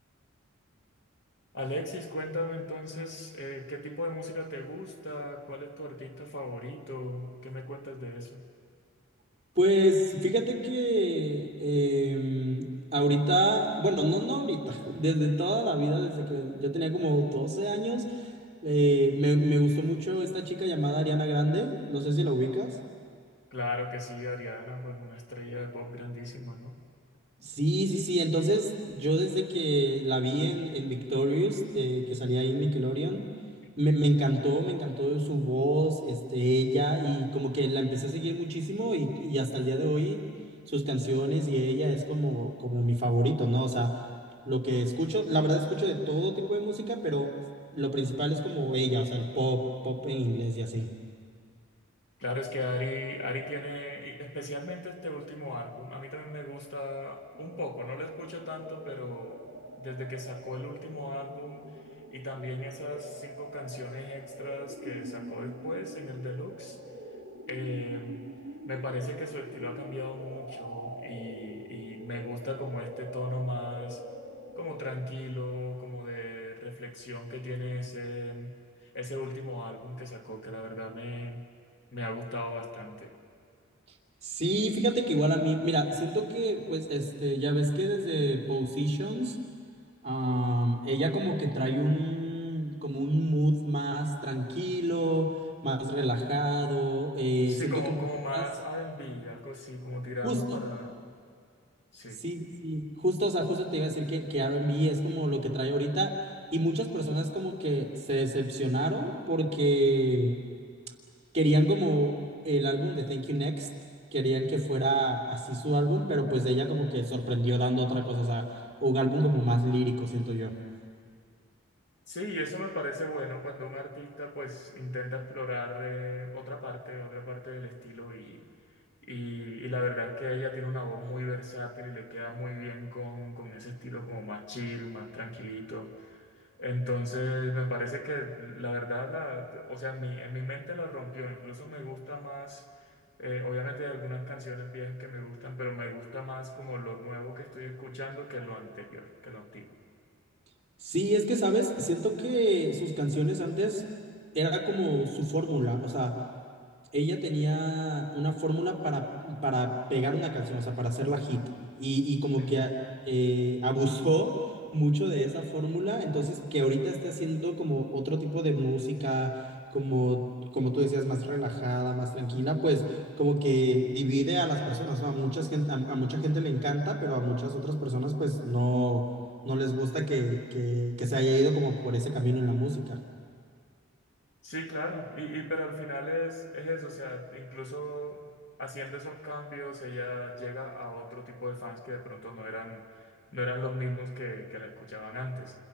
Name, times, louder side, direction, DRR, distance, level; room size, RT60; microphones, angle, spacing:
voice 1, 1.5-8.4 23.5-26.8 52.2-59.4 59.8-61.8 62.1-66.8 67.5-68.3 68.7-74.0 74.6-78.6 78.9-81.4 81.9-83.1 97.5-101.0 101.9-102.2 122.1-128.5 129.0-136.2 136.6-142.6 143.2-149.8 162.4-162.6 184.4-188.2 188.6-192.8 193.3-195.5, left 1 dB, 55° left, 2 dB, 2.2 m, -37 dB
voice 2, 9.5-18.3 18.6-22.8 27.4-33.3 33.8-40.2 40.7-43.9 44.4-47.3 47.7-50.9 84.2-89.4 90.0-95.3 95.6-98.0 98.3-98.4 100.2-100.4 102.2-106.1 106.5-110.3 111.3-112.1 112.4-113.7 114.1-118.5 118.8-120.5 150.8-153.9 154.3-156.1 156.9-161.4 161.8-162.7 163.1-164.3 164.7-169.3 169.7-170.2 170.5-172.8 173.2-179.1 179.4-183.0, right 1 dB, 30° right, 0 dB, 2.9 m, -28 dB
sound 1, 57.3-74.9, right 1 dB, 60° right, 2.0 m, -44 dB
29.5 x 28.5 x 5.9 m, 2.1 s
head